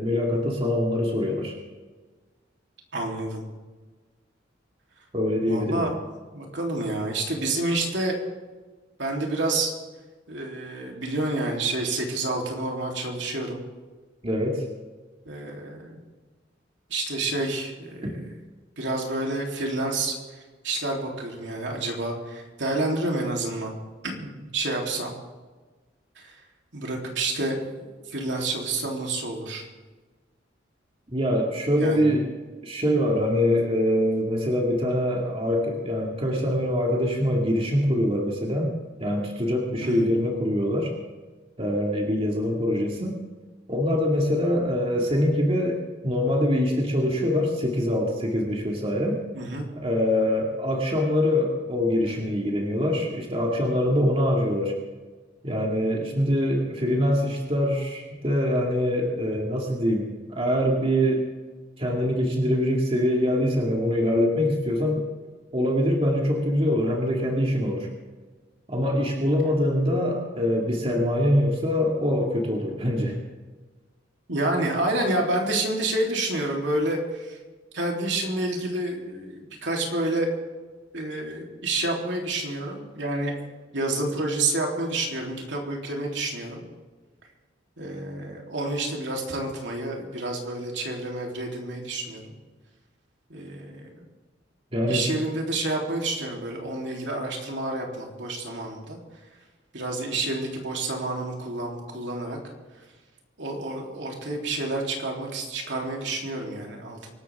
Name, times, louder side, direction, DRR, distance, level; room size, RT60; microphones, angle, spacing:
voice 1, 0.0-1.5 5.1-5.9 14.2-14.6 18.0-18.1 31.1-32.3 32.6-38.7 39.0-40.9 41.6-43.2 43.7-49.2 49.8-54.7 55.4-61.2 61.8-65.0 65.5-67.9 68.7-73.2 94.7-95.2, left 1 dB, 30° right, -1 dB, 2.3 m, -24 dB
voice 2, 2.9-3.4 5.5-5.9 6.3-8.2 9.0-9.7 10.3-13.6 15.3-16.0 16.9-18.3 18.8-23.8 24.0-25.1 26.2-26.4 26.7-29.7 31.8-32.2 39.8-40.1 49.3-49.7 74.3-77.4 77.7-80.3 80.9-83.3 83.7-86.6 87.8-92.3 93.3-94.0 94.9-99.0 99.7-102.4 103.4-107.1, right 2 dB, 70° right, 0 dB, 3.4 m, -29 dB
25.0 x 13.0 x 3.7 m, 1.3 s
head